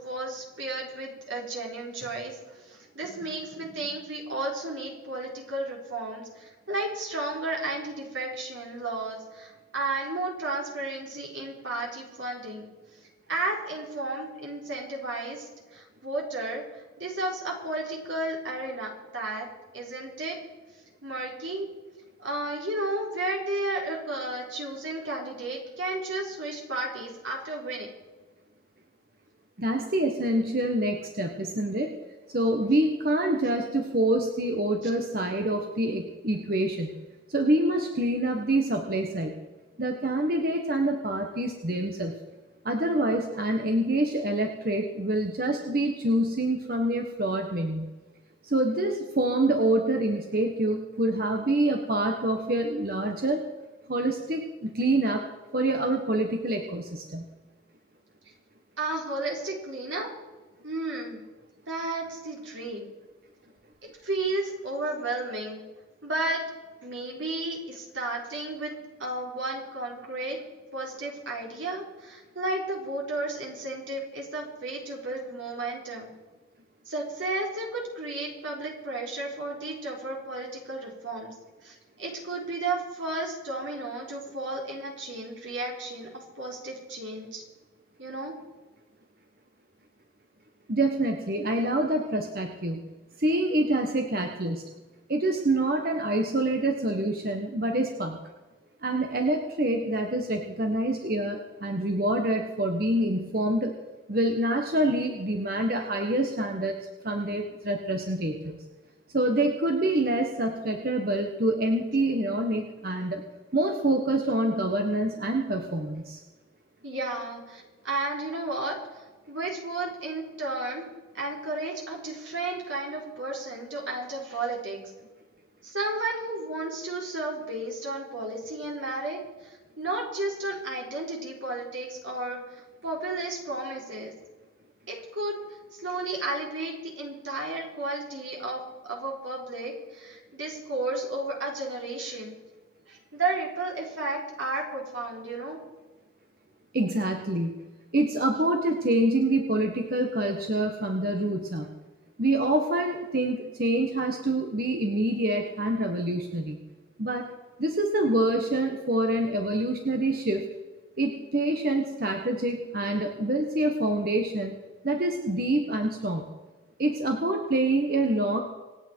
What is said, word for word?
was paired with a genuine choice. This makes me think we also need political reforms like stronger anti defection laws and more transparency in party funding. As informed, incentivized voter deserves a political arena that isn't it murky. Uh, you know, where their uh, chosen candidate can just switch parties after winning. That's the essential next step, isn't it? So we can't just force the voter side of the e- equation. So we must clean up the supply side, the candidates and the parties themselves. Otherwise, an engaged electorate will just be choosing from a flawed menu. So this formed voter initiative could have been a part of a larger holistic cleanup for our political ecosystem. A holistic cleanup? Hmm, that's the dream. It feels overwhelming, but maybe starting with uh, one concrete positive idea, like the voters' incentive, is the way to build momentum. Success that could create public pressure for the tougher political reforms. It could be the first domino to fall in a chain reaction of positive change. You know? Definitely, I love that perspective. Seeing it as a catalyst. It is not an isolated solution but a spark. An electorate that is recognized here and rewarded for being informed will naturally demand a higher standards from their representatives. So they could be less susceptible to empty ironic and more focused on governance and performance. Yeah, and you know what? Which would in turn encourage a different kind of person to enter politics. Someone who wants to serve based on policy and merit, not just on identity politics or populist promises. It could slowly elevate the entire quality of our public discourse over a generation. The ripple effects are profound, you know. Exactly. It's about uh, changing the political culture from the roots up. We often think change has to be immediate and revolutionary. But this is the version for an evolutionary shift. It patient, strategic, and builds a foundation that is deep and strong. It's about playing a long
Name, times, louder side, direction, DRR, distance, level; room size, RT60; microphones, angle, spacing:
voice 1, 0.0-12.7 13.3-19.5 19.7-20.4 21.0-21.7 22.2-27.9 58.8-60.1 60.6-61.2 61.7-62.9 64.0-65.6 66.0-66.4 66.8-68.7 69.0-70.4 70.7-76.1 76.9-81.3 81.6-87.4 88.0-88.3 116.8-120.9 121.1-124.8 125.6-134.1 134.9-135.4 135.7-142.3 142.9-145.6, right 2 dB, 85° right, -1 dB, 4.2 m, -33 dB
voice 2, 29.6-31.9 32.3-36.9 37.3-39.3 39.8-42.1 42.6-47.9 48.4-53.4 53.9-55.2 55.5-57.2 90.7-92.8 93.2-94.6 95.1-98.2 98.8-103.7 104.1-106.8 107.0-108.6 109.1-113.2 113.5-116.2 146.7-147.5 147.9-151.7 152.2-156.6 157.0-157.2 157.6-160.5 161.0-164.6 164.8-166.2 166.8-168.4, right 1 dB, 50° right, 3 dB, 1.3 m, -26 dB
26.5 x 8.9 x 4.6 m, 1.2 s
head